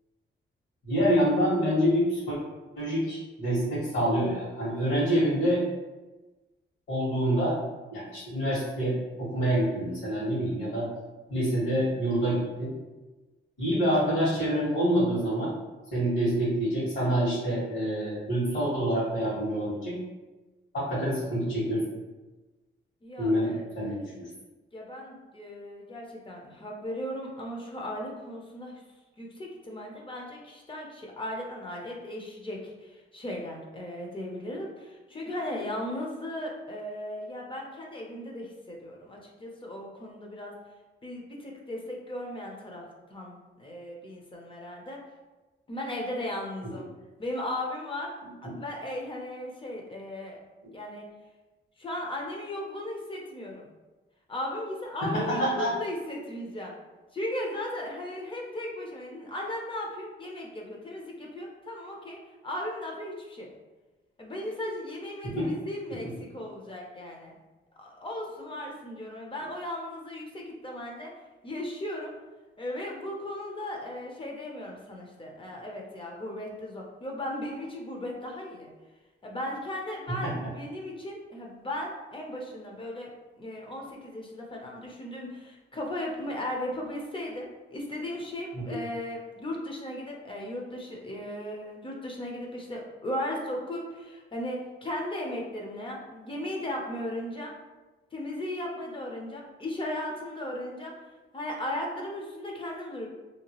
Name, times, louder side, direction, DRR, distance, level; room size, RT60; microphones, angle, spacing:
voice 1, 0.8-2.4 2.7-5.6 6.9-7.5 7.9-10.9 11.3-12.7 13.6-15.5 15.9-20.0 20.7-21.8 23.2-24.3 46.6-46.7 48.4-48.5 55.0-55.7 65.3-65.5 80.2-80.3, equal, 65° left, -11 dB, 1.5 m, -26 dB
voice 2, 23.0-24.0 24.7-28.8 29.2-40.5 41.0-42.9 43.1-45.0 45.7-46.9 47.2-48.1 48.4-50.4 50.7-51.0 51.8-53.7 54.3-56.8 57.1-63.5 64.2-67.4 67.8-71.1 71.4-72.1 72.6-78.7 79.2-83.1 83.4-97.5 98.1-100.9 101.3-103.1, left 1 dB, 25° left, -1 dB, 0.6 m, -36 dB
2.8 x 2.2 x 2.9 m, 1.2 s
cardioid pair, 105°, 20 cm